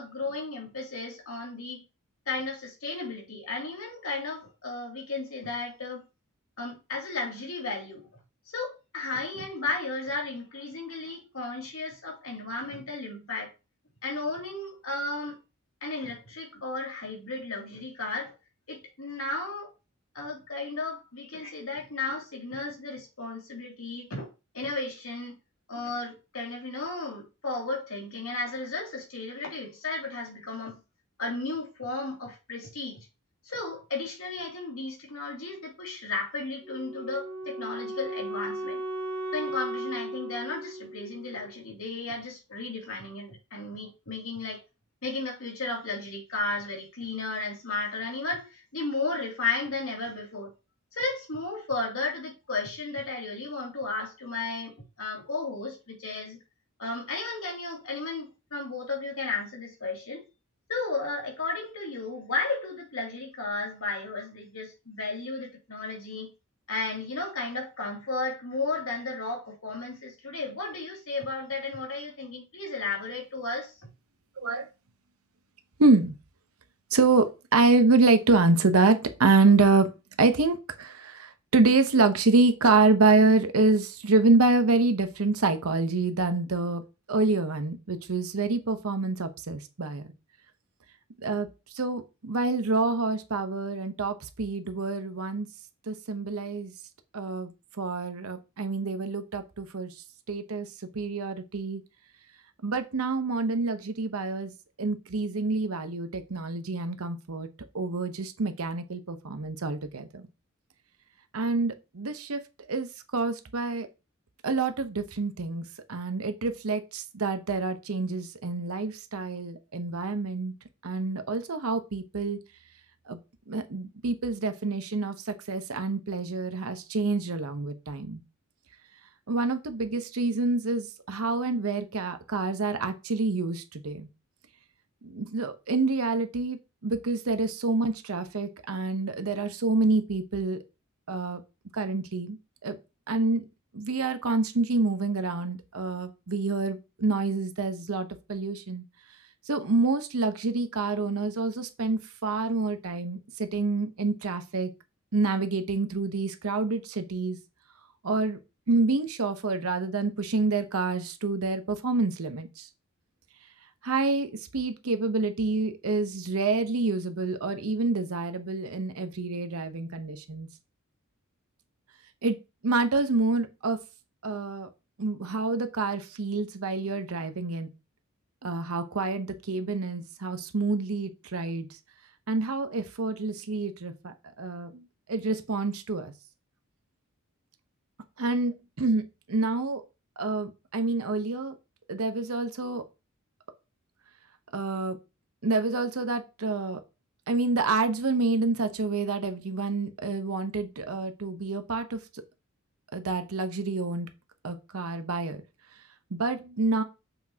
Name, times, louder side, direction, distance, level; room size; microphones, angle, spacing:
voice 1, 0.0-1.8 2.3-6.0 6.6-8.0 8.5-13.5 14.0-15.4 15.8-18.3 18.7-19.7 20.1-25.4 25.7-30.8 31.2-33.0 33.4-38.8 39.3-44.6 45.0-50.5 50.9-56.4 56.8-60.3 60.7-66.3 66.7-73.7, left 3 dB, 75° left, 2.7 m, -34 dB
Wind instrument woodwind instrument, 36.6-41.7, right 1 dB, 10° left, 1.2 m, -36 dB
voice 2, 74.4-74.7 75.8-76.2 76.9-79.9 80.2-86.8 87.1-90.1 91.2-91.5 91.7-95.5 95.9-96.7 97.1-99.9 100.3-100.7 100.9-101.8 102.6-104.5 104.8-107.5 107.7-110.3 111.3-112.4 112.7-113.9 114.4-120.5 120.8-122.4 123.1-123.2 123.5-128.2 129.3-134.1 135.0-140.6 141.1-141.4 141.7-142.4 142.6-142.8 143.1-143.5 143.7-148.8 149.5-154.7 155.1-157.4 158.0-158.4 158.7-162.7 163.8-170.5 172.2-172.4 172.6-173.8 174.2-174.7 175.0-177.7 178.4-181.7 182.3-186.1 188.2-189.8 190.2-191.5 191.9-192.8 194.5-195.0 195.4-196.8 197.3-202.0 202.9-204.1 204.4-205.4 206.1-206.8, right 3 dB, 90° right, 0.9 m, -27 dB
6.9 x 5.9 x 2.8 m
head